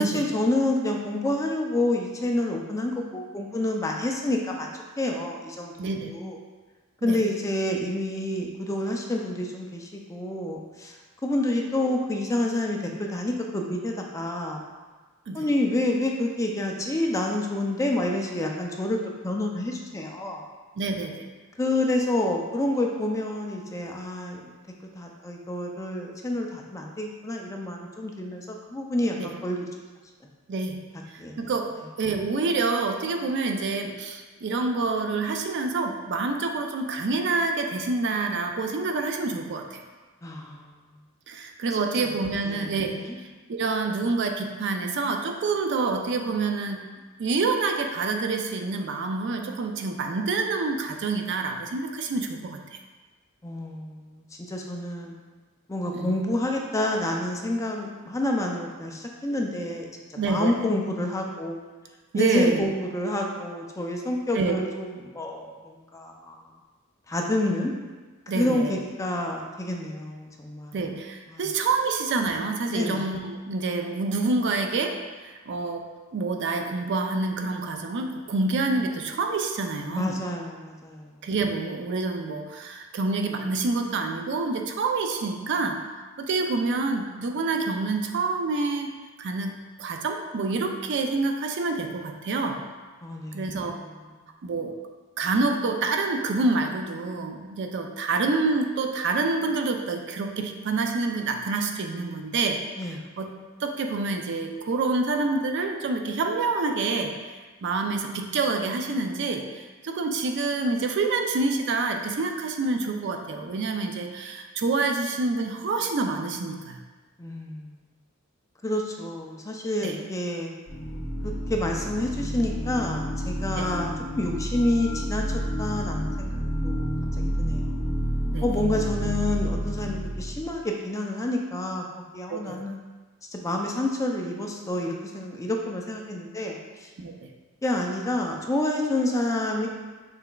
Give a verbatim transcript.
사실 저는 그냥 공부하려고 이 채널 오픈한 거고 공부는 많이 했으니까 만족해요, 이 네네. 정도로. 근데 네. 이제 이미 구독을 하시는 분들이 좀 계시고 그분들이 또 그 이상한 사람이 댓글 다니까 그 밑에다가 네. "아니 왜 왜 그렇게 얘기하지? 나는 좋은데?" 막 이런 식의 약간 저를 또 변호를 해 주세요. 네네네. 그래서 그런 걸 보면 이제 '아 댓글 다 어 이거를 채널을 닫으면 안 되겠구나.' 이런 마음이 좀 들면서 그 부분이 약간 네. 걸리죠 사실은 네. 닫기에는. 그러니까 네. 예 오히려 어떻게 보면 인제 이런 거를 하시면서 '마음적으로 좀 강인하게 되신다.'라고 생각을 하시면 좋을 것 같아요. 아. 그리고 어떻게 진짜요? 보면은 네네네. 네 이런 누군가의 비판에서 쪼끔 더 어떻게 보면은 '유연하게 받아들일 수 있는 마음을 쪼끔 지금 만드는 과정이다.'라고 생각하시면 좋을 것 같아요. 어 진짜 저는 뭔가 음. '공부하겠다.'라는 생각 하나만으로 그냥 시작했는데 진짜 마음 네네네. 공부를 하고 인생 네. 공부를 하고 저의 성격을 네. 좀 뭐 뭔가 다듬는 그런 네네. 계기가 되겠네요 정말. 네. 사실 아. 처음이시잖아요. 사실 네네. 이런 인제 누군가에게 어 뭐 나의 공부하는 그런 과정을 공개하는 게 또 처음이시잖아요. 맞아요, 맞아요. 그게 뭐 오래전 뭐 경력이 많으신 것도 아니고 인제 처음이시니까 어떻게 보면 누구나 겪는 처음에 가는 과정 뭐 이렇게 생각하시면 될 것 같아요. 아 네. 그래서 뭐 간혹 또 다른 그분 말고도 이제 또 다른 또 다른 분들도 또 그렇게 비판하시는 분이 나타날 수도 있는 건데 네. 어떻게 보면 이제 고런 사람들을 좀 이렇게 현명하게 마음에서 비껴가게 하시는지 쪼끔 '지금 이제 훈련 중이시다.' 이렇게 생각하시면 좋을 것 같아요. 왜냐하면 이제 좋아해 주시는 분이 훨씬 더 많으시니까요. 음. 그렇죠. 사실 네. 이렇게 그렇게 말씀을 해 주시니까 네. 제가 '쪼끔 욕심이 지나쳤다.'라는 생각도 갑자기 드네요. 어 네네. 뭔가 저는 어떤 사람이 그렇게 심하게 비난을 하니까 거기에 '어 네네. 나는 진짜 마음의 상처를 입었어.' 이렇게 생각 이렇게만 생각했는데 네네. 그게 아니라 좋아해 주는 사람이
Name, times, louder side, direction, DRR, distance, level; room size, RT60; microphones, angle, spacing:
voice 1, 0.0-5.7 6.1-6.4 7.0-14.6 15.3-19.0 19.2-20.4 21.6-24.5 25.0-29.7 31.2-31.5 40.2-40.7 41.8-41.9 42.4-43.2 53.4-55.2 55.7-59.9 60.3-61.6 62.1-66.4 67.1-67.7 68.3-70.8 71.3-71.5 72.7-73.0 79.9-81.1 93.0-93.8 102.8-103.0 117.2-117.8 118.6-120.5 121.2-126.9 127.2-127.8 128.4-131.8 132.1-132.8 133.3-136.9 137.6-139.7, left 1 dB, 15° left, 1 dB, 0.4 m, -28 dB
voice 2, 5.8-6.2 7.0-7.2 15.3-15.4 20.8-21.3 29.2-29.3 30.5-30.8 31.1-31.7 32.0-39.8 41.3-43.0 43.5-52.8 55.9-56.2 60.2-60.5 62.1-62.6 64.3-64.6 68.3-68.8 70.7-80.2 81.2-85.8 86.2-92.6 93.3-93.7 94.4-94.7 95.2-102.6 102.8-103.3 103.6-107.1 107.6-116.8 119.8-120.0 123.5-123.7 128.3-128.4 132.3-132.6 137.0-137.3, right 3 dB, 60° right, 4 dB, 0.4 m, -27 dB
sound 1, 120.7-130.5, equal, 50° left, 1.2 m, -29 dB
5.6 x 3.5 x 2.3 m, 1.3 s
head